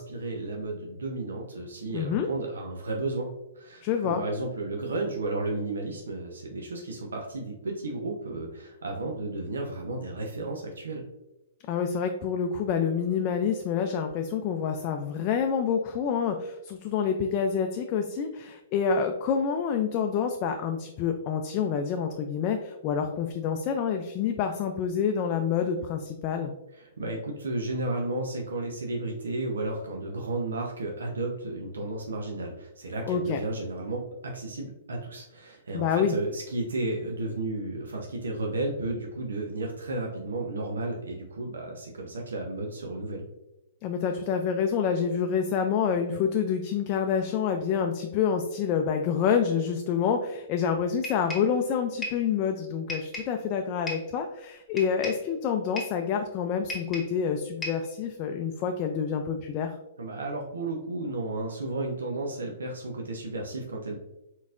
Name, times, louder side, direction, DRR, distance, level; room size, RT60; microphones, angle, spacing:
voice 1, 0.0-11.0 26.7-43.2 60.0-64.0, right 2 dB, 85° right, 1 dB, 0.7 m, -33 dB
voice 2, 1.9-2.3 3.8-4.2 11.7-26.5 33.1-33.4 35.7-36.2 43.8-59.8, left 7 dB, 40° left, 4 dB, 0.4 m, -27 dB
sound 1, 51.0-51.6 52.0-52.3 52.9-53.4 53.9-54.1 54.8-55.3 55.8-56.0 56.7-57.2 57.6-57.9, left 1 dB, 5° left, 1.3 m, -36 dB
4.0 x 4.0 x 2.4 m, 0.93 s
hypercardioid pair, 125°, 0 cm